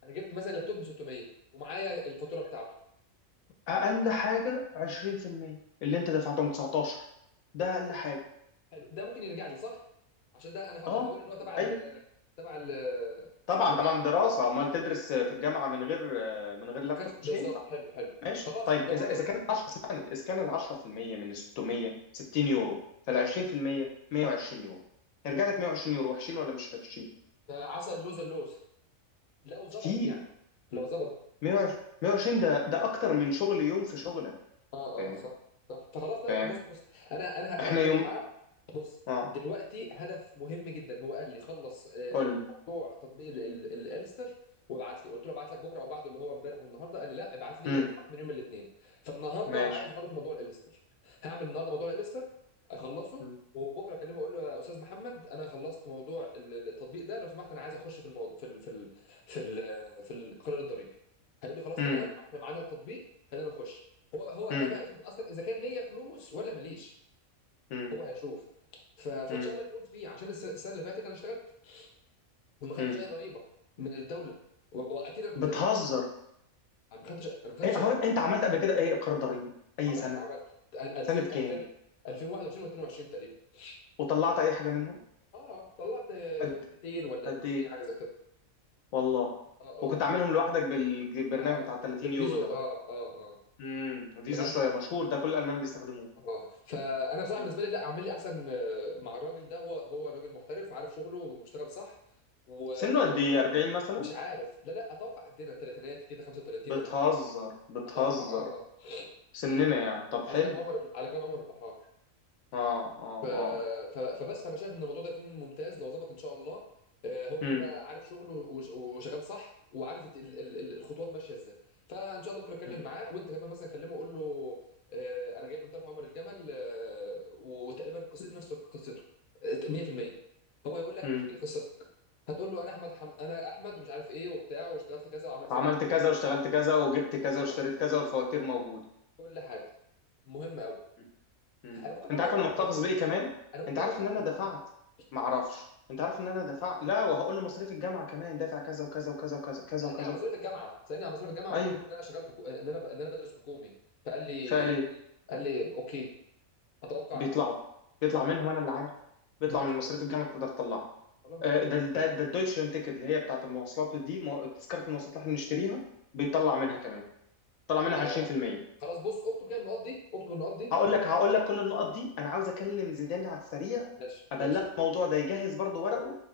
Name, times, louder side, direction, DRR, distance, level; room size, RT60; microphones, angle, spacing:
voice 1, 0.0-1.3 1.5-2.7 8.7-9.8 10.3-12.0 12.4-13.3 13.7-13.9 16.9-18.1 18.4-19.2 27.5-28.6 29.4-30.2 30.7-31.1 34.7-35.3 35.7-38.2 38.7-39.0 39.3-42.3 42.7-44.3 44.7-50.6 51.0-52.2 52.7-53.2 53.5-60.9 61.4-63.0 63.3-63.8 64.1-66.9 67.9-68.4 69.0-71.9 72.6-73.4 73.8-74.3 74.7-75.6 76.9-77.9 79.9-80.4 80.7-81.7 82.0-83.7 85.3-88.1 89.6-89.9 91.4-91.6 92.0-93.4 94.3-94.6 96.2-101.9 102.5-103.2 104.0-106.9 107.9-109.1 110.3-111.7 113.2-116.6 117.0-121.5 121.9-124.6 124.9-129.0 129.4-130.1 130.6-131.6 132.3-135.8 139.2-139.6 140.3-140.8 141.7-142.4 142.7-142.8 143.5-144.4 149.8-153.7 154.0-154.7 155.3-156.1 156.8-157.3 159.5-159.7 161.2-161.4 167.9-168.2 168.8-170.7 174.0-174.6, left 2 dB, 60° left, 0 dB, 0.5 m, -39 dB
voice 2, 3.7-7.0 7.5-8.2 10.9-11.1 11.6-11.7 13.5-17.0 17.3-17.5 18.2-22.8 23.1-24.8 25.2-27.1 29.8-30.2 31.4-31.8 32.0-34.3 35.0-35.2 36.3-36.5 37.6-38.1 39.1-39.3 42.1-42.4 47.7-47.9 49.5-49.8 53.2-53.3 61.8-62.0 64.5-64.7 67.7-67.9 69.3-69.5 72.8-73.0 75.4-76.1 77.6-79.4 79.8-80.2 81.1-81.6 84.0-85.0 86.4-86.5 87.3-87.6 88.9-89.3 89.8-92.4 93.6-96.1 97.4-97.5 102.8-104.1 106.7-108.4 109.3-110.5 112.5-113.5 117.4-117.6 122.7-122.8 131.0-131.3 135.5-138.8 141.6-143.3 143.7-144.6 145.1-145.6 145.9-150.2 151.5-151.7 154.5-154.9 157.1-157.6 158.0-158.9 159.4-160.9 161.4-165.8 166.1-167.0 167.7-168.6 170.7-173.9 174.3-176.1, left 6 dB, 80° left, 0 dB, 1.0 m, -30 dB
2.6 x 2.4 x 3.4 m, 0.75 s
omnidirectional pair, 1.4 m